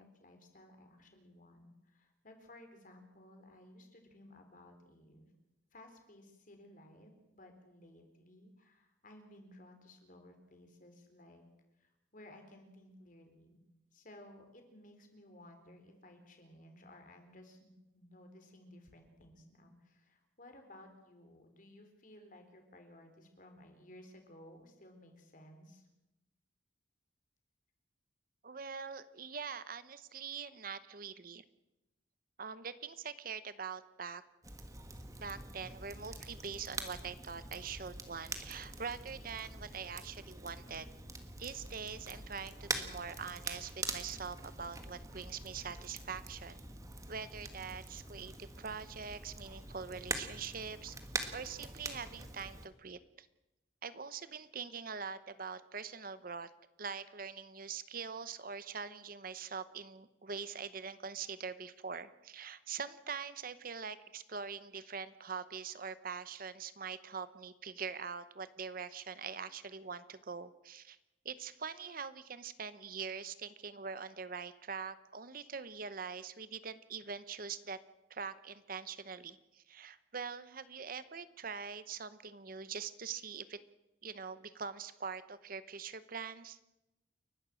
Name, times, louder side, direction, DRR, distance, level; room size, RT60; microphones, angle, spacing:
voice 1, 0.0-5.3 5.7-11.4 11.8-13.6 13.9-25.9, left 1 dB, 45° left, 5 dB, 4.0 m, -57 dB
voice 2, 28.4-31.4 32.4-34.2 35.2-40.9 41.4-46.6 47.1-50.9 51.3-53.3 53.8-56.5 56.8-71.0 71.2-77.8 78.1-83.6 84.0-86.6, right 6 dB, 45° right, 14 dB, 0.8 m, -43 dB
Crackle, 34.4-52.7, right 3 dB, 15° right, 1.6 m, -44 dB
29.5 x 12.0 x 7.6 m, 0.95 s
head